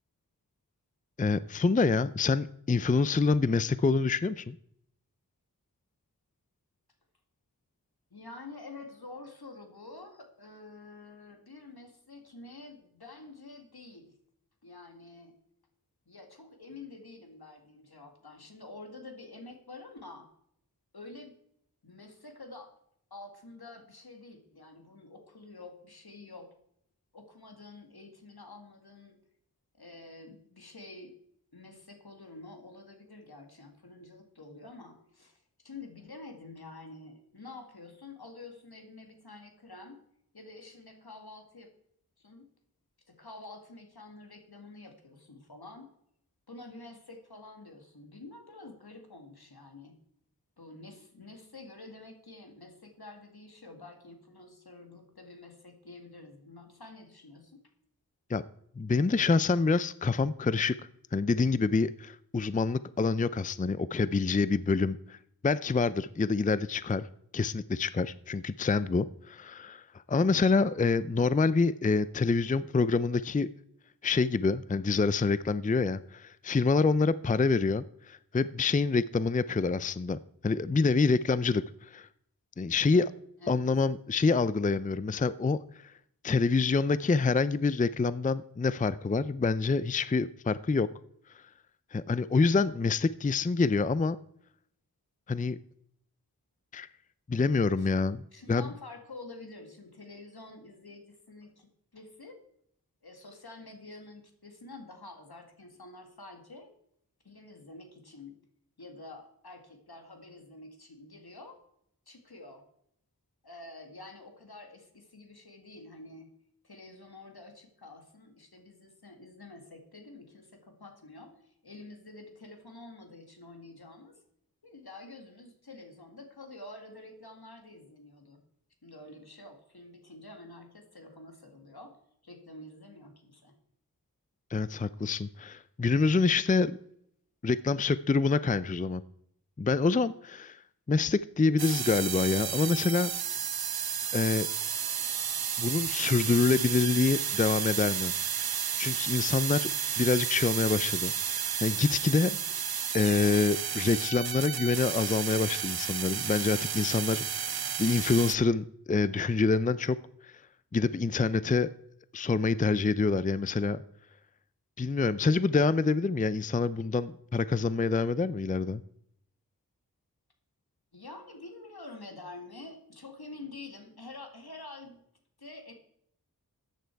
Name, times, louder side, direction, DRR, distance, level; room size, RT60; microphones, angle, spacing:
voice 1, 1.2-4.6 58.3-58.4 58.8-60.8 61.1-65.2 65.4-67.1 67.3-73.5 74.0-82.1 82.6-83.1 83.5-85.9 86.2-90.9 91.3-91.4 91.9-94.2 95.3-95.6 96.7-96.9 97.3-98.2 98.5-98.7 134.5-136.8 137.4-139.0 139.6-140.6 140.9-143.1 144.1-144.5 145.6-148.1 148.8-149.7 150.0-152.4 152.9-157.5 157.8-160.0 160.2-160.3 160.7-161.7 162.1-163.8 164.8-168.8, left 4 dB, 20° left, 16 dB, 0.4 m, -26 dB
voice 2, 8.1-14.1 14.6-15.3 16.1-20.3 20.9-21.4 21.8-22.7 23.1-26.5 27.1-29.2 29.8-31.1 31.5-40.0 40.3-41.7 42.2-42.5 43.1-45.9 46.5-50.0 50.6-57.6 83.4-83.7 97.8-97.9 98.3-102.4 103.0-106.7 107.2-108.4 108.8-111.6 112.1-112.6 113.4-116.3 116.6-124.2 124.6-128.4 128.8-131.9 132.2-133.6 170.9-175.0 175.4-175.7, left 2 dB, 80° left, 4 dB, 2.1 m, -48 dB
sound 1, 141.6-158.4, right 8 dB, 75° right, 0.5 m, -32 dB
14.0 x 9.3 x 4.6 m, 0.71 s
wide cardioid pair, 40°, 37 cm